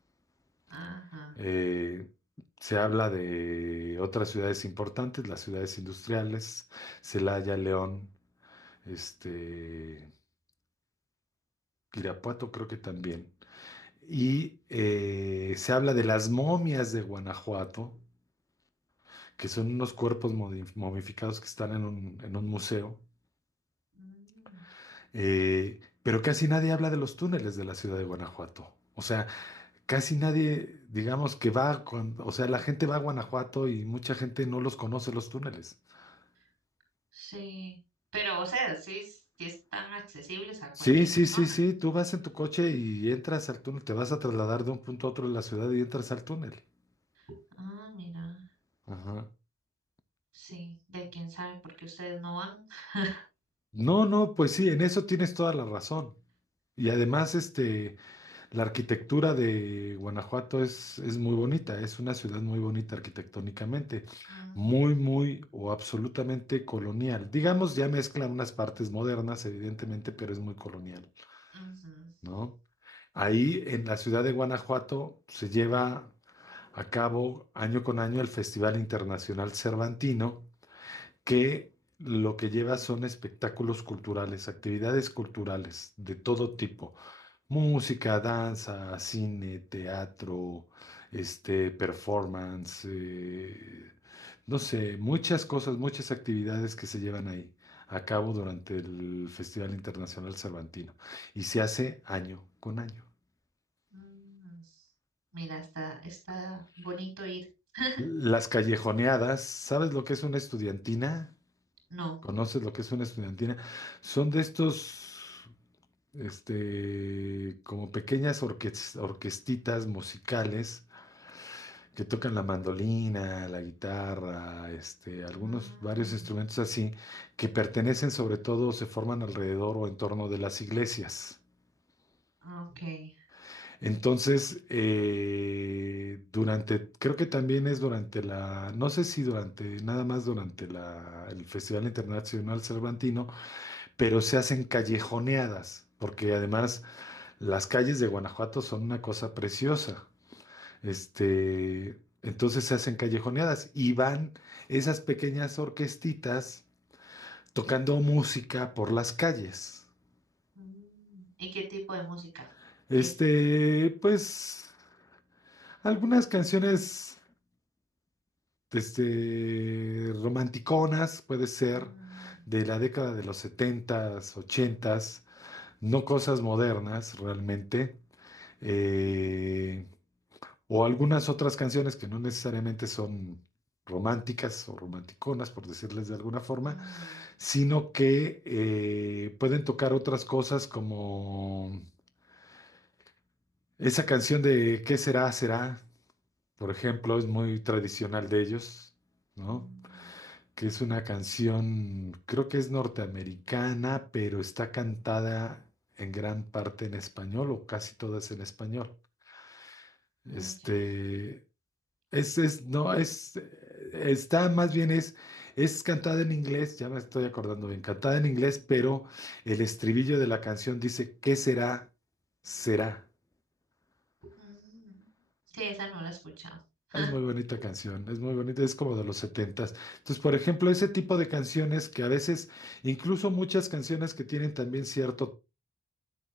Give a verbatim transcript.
Ajá. Eh, Se habla de otras ciudades importantes, las ciudades industriales, Celaya, León, este, Irapuato creo que también. Y eh, se habla de las momias de Guanajuato, que son unos cuerpos modi- momificados que están en un, en un museo. Mm. Eh, pero casi nadie habla de los túneles de la ciudad de Guanajuato. O sea, casi nadie, digamos que va, cuando, o sea, la gente va a Guanajuato y mucha gente no los conoce los túneles. Sí, pero o sea, sí, sí están accesibles a Sí, cualquier sí, sí, persona. sí, tú vas en tu coche y entras al túnel, te vas a trasladar de un punto a otro de la ciudad y entras al túnel. Ah, mira, Ajá. sí, de quién sabe por qué ustedes no van. No, no, pues sí, en eso tienes toda la razón. Y además, este, la arquitectura de Guanajuato es, es muy bonita, es una ciudad muy bonita arquitectónicamente, muy, Mm, muy o absolutamente colonial. Digamos, ya mezclan unas partes modernas, evidentemente, pero es muy colonial, ujú. ¿no? Ahí en la ciudad de Guanajuato se lleva a cabo año con año el Festival Internacional Cervantino, que lo que lleva son espectáculos culturales, actividades culturales de todo tipo, música, danza, cine, teatro, este, performance, eh, no sé, muchas cosas, muchas actividades que se llevan ahí a cabo durante el Festival Internacional Cervantino y se hace año con año. Mm. Mira, está, está bonito ir. Las callejoneadas, ¿sabes lo que es una estudiantina? No. ¿Conoces lo que es una estudiantina? Son de estos, este, como pequeñas orques- orquestitas musicales que tocan la mandolina, la guitarra, este, algunos, varios Mm, instrumentos así, que pertenecen sobre todo, se forman alrededor o en torno de las iglesias. ok. Entonces, eh, durante, creo que también es durante la, no sé si durante, nada más durante la, el Festival Internacional Cervantino, pero se hacen callejoneadas, porque además las calles de Guanajuato son una cosa preciosa. Este, entonces se hacen callejoneadas y van esas pequeñas orquestitas tocando música por las calles. Mm, ¿y qué tipo de música? ¿Qué? Este, pues algunas canciones, este, romanticonas, puede ser, Mm, de la década de los setentas, ochentas, no cosas modernas realmente. eh, o algunas otras canciones que no necesariamente son románticas o romanticonas, por decirles de alguna forma, ujú. sino que eh, pueden tocar otras cosas como esa canción de ¿Qué será, será? Por ejemplo, es muy tradicional de ellos, ¿no? Mm, Que es una canción, creo que es norteamericana, pero está cantada en gran parte en español o casi todas en español. mm, ya. Este, es, es, no, es, eh, está más bien es, es cantada en inglés, ya me estoy acordando bien, cantada en inglés, pero el estribillo de la canción dice, ¿qué será? Será. Mm, sí, esa no la he escuchado. Es muy bonita canción, es muy bonita, es como de los setentas. Entonces, por ejemplo, ese tipo de canciones que a veces, incluso muchas canciones que tienen también cierto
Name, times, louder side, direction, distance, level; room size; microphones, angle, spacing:
voice 1, 0.7-1.3 24.0-24.7 37.1-37.8 38.1-40.9 41.3-41.5 47.6-48.4 50.3-53.2 64.3-64.8 71.5-72.1 103.9-104.7 105.3-107.4 107.7-108.0 111.9-112.2 125.3-126.3 132.4-133.1 160.6-162.5 163.0-163.1 171.7-172.4 186.6-187.2 199.4-200.1 210.2-210.8 224.3-225.1 225.5-226.6 226.9-227.1, right 2 dB, 75° right, 4.6 m, -39 dB
voice 2, 1.4-2.1 2.6-8.1 8.5-10.1 11.9-18.0 19.1-23.0 24.6-25.8 26.0-28.7 29.0-36.2 40.8-46.6 48.9-49.3 53.7-56.1 56.8-71.5 72.2-72.5 72.9-76.1 76.4-80.4 80.7-81.7 82.0-103.0 108.0-111.3 112.2-115.5 116.1-131.4 133.3-150.0 150.3-152.0 152.2-156.6 157.0-159.8 162.6-164.7 165.5-167.2 168.7-179.9 180.4-183.4 183.9-191.9 192.4-192.7 193.8-195.8 196.6-198.9 199.4-205.6 206.0-208.9 209.3-209.9 210.3-211.4 212.1-221.9 222.4-223.0 226.9-235.3, left 1 dB, 15° left, 0.6 m, -31 dB
12.5 x 9.7 x 2.4 m
head